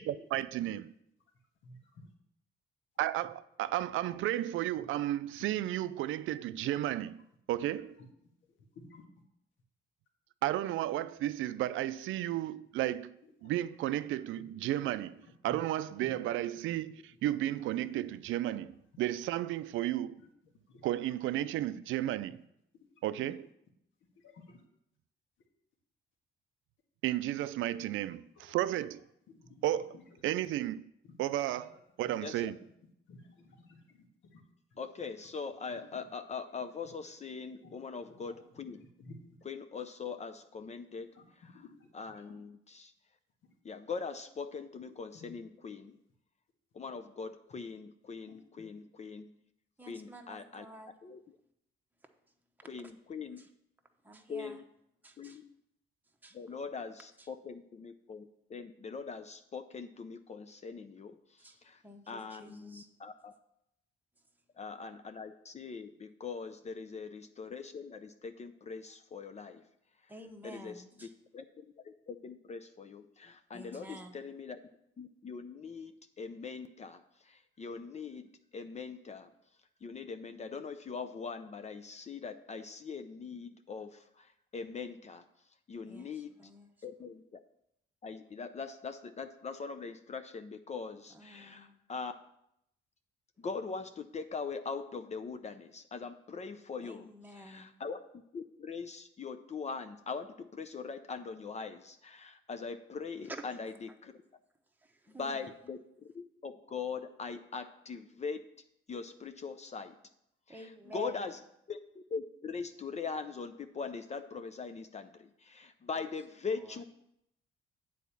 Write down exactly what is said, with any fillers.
Mighty name. I, I, I'm, I'm praying for you. I'm seeing you connected to Germany. Okay? I don't know what, what this is, but I see you like being connected to Germany. I don't know what's there, but I see you being connected to Germany. There is something for you in connection with Germany. Okay? In Jesus' mighty name. Prophet, oh, anything over what I'm yes, saying? Sir. Okay, so I, I, I, I've also seen woman of God, Queen. Queen also has commented, and yeah, God has spoken to me concerning Queen. Woman of God, Queen, Queen, Queen, Queen, yes, Queen, man I, I, Queen, Queen, I'm Queen, here. Queen. The Lord has spoken to me concerning. The Lord has spoken to me concerning you. Thank you, and, Jesus. Uh, Uh, and, and I see because there is a restoration that is taking place for your life. Amen. There is a restoration that is taking place for you. And Amen. The Lord is telling me that you need a mentor. You need a mentor. You need a mentor. I don't know if you have one, but I see that I see a need of a mentor. You yes, need yes. a mentor. I, that, that's, that's, the, that's, that's one of the instructions because uh, God wants to take away out of the wilderness. As I'm praying for you, Amen. I want you to place your two hands. I want you to place your right hand on your eyes. As I pray and I decree, by the grace of God, I activate your spiritual sight. Amen. God has given the grace to lay hands on people and they start prophesying instantly. By the virtue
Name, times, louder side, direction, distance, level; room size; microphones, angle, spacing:
voice 1, 0.1-0.8 3.0-7.2 7.5-7.9 10.4-13.1 13.4-15.1 15.4-18.7 19.0-20.2 20.8-22.4 23.0-23.4 27.0-28.2 28.5-29.0 29.6-29.9 30.2-30.9 31.2-32.6, right 13 dB, 80° right, 0.4 m, -33 dB
voice 2, 1.6-2.1 4.4-4.5 4.8-4.9 5.4-5.9 8.0-8.1 8.4-9.0 13.2-13.5 13.8-14.1 14.4-16.2 16.9-17.4 17.8-18.1 18.5-18.6 19.4-19.6 20.2-21.1 22.7-22.9 23.2-23.4 24.1-24.6 28.3-28.5 29.3-30.2 31.0-31.8 32.4-32.5 33.1-34.4 34.7-34.8 35.7-36.0 36.8-36.9 37.6-37.8 38.1-39.4 41.1-42.3 43.4-43.5 45.1-45.4 46.8-47.0 47.5-47.6 48.3-48.7, left 2 dB, 75° left, 1.6 m, -56 dB
voice 3, 34.8-38.8 39.5-41.1 41.9-42.9 43.6-46.0 46.7-49.3 49.8-50.6 51.0-51.4 52.7-53.4 54.3-54.6 55.2-55.4 56.3-63.3 64.6-69.6 70.4-71.1 71.3-71.4 71.8-74.6 75.0-79.3 79.8-85.2 85.7-86.3 86.8-87.4 88.0-92.1 93.4-97.1 97.3-98.0 98.3-104.2 105.1-105.8 106.1-108.5 108.9-109.9 110.5-110.6 110.9-111.4 111.7-116.8, left 5 dB, 35° left, 0.5 m, -42 dB
voice 4, 49.8-50.9 52.6-52.7 53.4-53.5 54.0-54.6 55.0-55.4 56.2-56.6 57.2-57.3 61.4-62.9 70.1-71.1 73.5-74.2 85.9-86.7 91.1-91.7 96.8-97.8 103.2-103.4 104.8-105.5 110.5-111.4 115.9-116.1 116.6-116.8, right 1 dB, 10° right, 1.0 m, -50 dB
8.3 x 4.2 x 7.0 m
cardioid pair, 90°, 20 cm